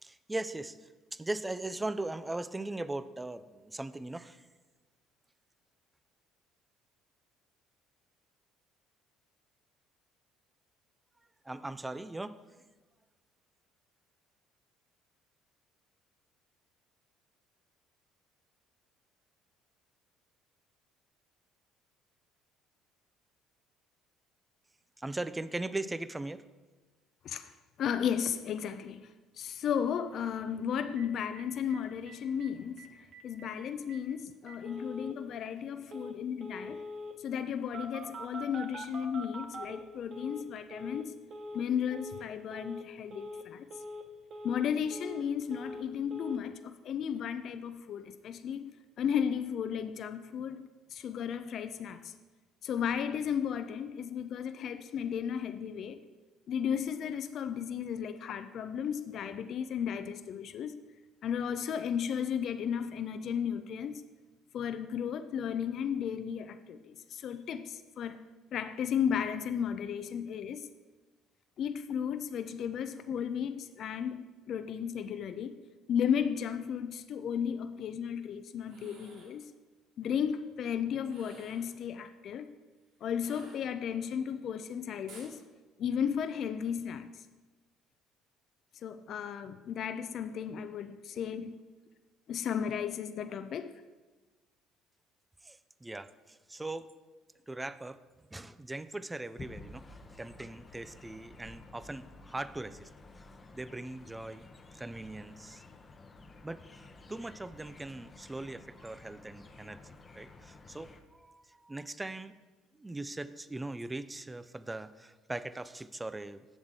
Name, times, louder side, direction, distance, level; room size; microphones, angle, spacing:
voice 1, 0.0-4.5 11.4-12.4 25.0-26.4 95.4-96.9 97.5-98.0 98.3-102.9 103.5-104.5 104.7-105.6 106.4-112.3 112.7-116.5, right 2 dB, 15° right, 0.4 m, -40 dB
voice 2, 27.8-36.8 37.2-41.1 41.5-43.7 44.4-48.7 49.0-52.1 52.6-56.0 56.5-60.8 61.2-64.0 64.5-68.2 68.5-70.7 71.6-75.6 75.9-79.5 80.0-82.5 83.0-85.4 85.8-87.3 88.7-91.6 92.3-93.7, left 8 dB, 60° left, 0.4 m, -34 dB
Telephone, 31.0-31.1 31.4-31.5 31.7-31.8 32.1-32.5 32.8-32.9 33.1-33.5 33.9-34.0 34.5-35.1 35.9-36.1 36.4-37.1 37.7-40.4 40.7-41.0 41.3-41.6 41.9-42.2 42.5-42.8 43.1-43.4 43.7-44.0 44.3-45.2 45.5-45.9 46.1-46.4, equal, 55° right, 0.9 m, -43 dB
sound 1, 78.6-79.4 81.0-81.7 83.2-84.1 85.1-85.4, right 3 dB, 70° right, 2.5 m, -54 dB
sound 2, 99.4-111.0, left 3 dB, 30° left, 0.7 m, -52 dB
8.0 x 7.1 x 3.7 m
supercardioid pair, 75°, 0 cm